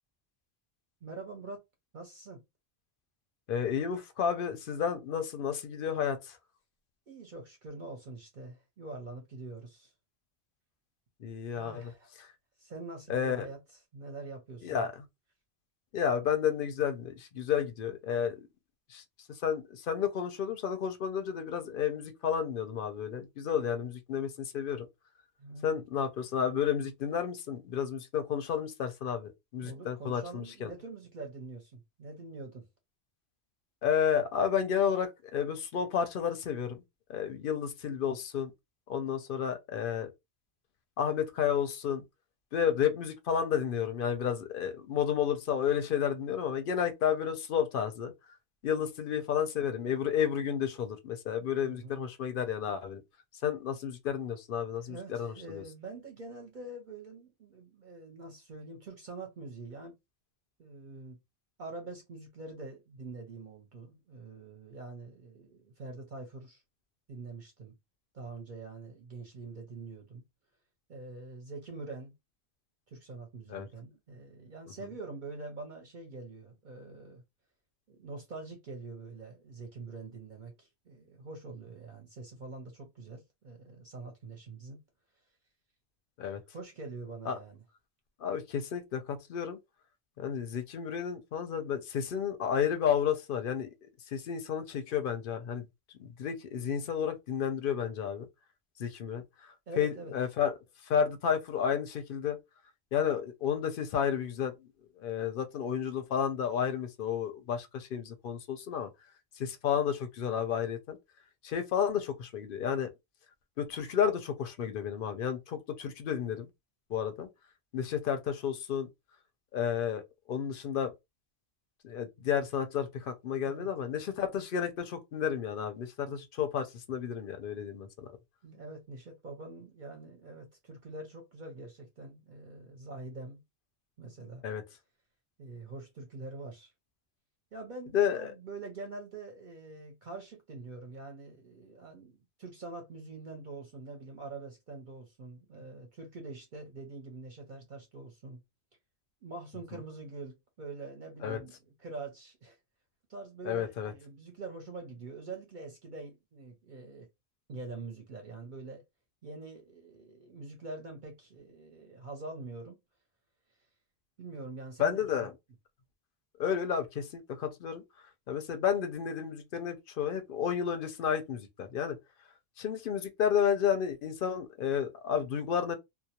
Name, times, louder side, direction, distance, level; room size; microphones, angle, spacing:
voice 1, 1.0-1.6 1.9-2.4 7.1-9.9 11.5-12.2 12.6-14.9 25.4-25.8 29.6-32.7 51.6-52.0 54.9-60.0 60.6-61.2 61.6-66.6 67.1-67.8 68.1-70.2 70.9-72.1 72.9-77.2 77.9-84.8 86.2-87.6 99.7-100.1 101.0-101.1 123.4-123.7 128.4-133.4 134.0-134.5 135.4-136.7 137.5-148.4 149.2-152.6 153.1-157.1 157.5-158.8 159.2-162.8 164.2-165.3, right 3 dB, 55° right, 0.7 m, -45 dB
voice 2, 3.5-6.4 11.2-11.9 12.2-12.3 13.1-13.5 14.6-14.9 15.9-18.5 18.9-19.0 19.3-24.9 25.6-30.7 33.8-36.8 37.1-38.5 38.9-40.1 41.0-42.0 42.5-48.1 48.6-53.0 53.4-55.6 73.5-73.7 86.2-86.4 87.3-87.4 88.2-89.6 90.2-93.7 94.1-95.7 96.0-98.3 98.8-100.6 100.8-102.4 102.9-104.7 105.0-108.9 109.4-111.0 111.4-112.9 113.6-116.5 116.9-117.3 117.7-118.9 119.5-120.0 120.3-120.9 121.8-128.1 134.4-134.6 137.9-138.3 151.2-151.4 153.4-153.9 164.8-165.3 166.4-167.8 168.3-172.0 172.6-175.8, left 8 dB, 65° left, 0.7 m, -31 dB
2.3 x 2.1 x 2.8 m
omnidirectional pair, 1.1 m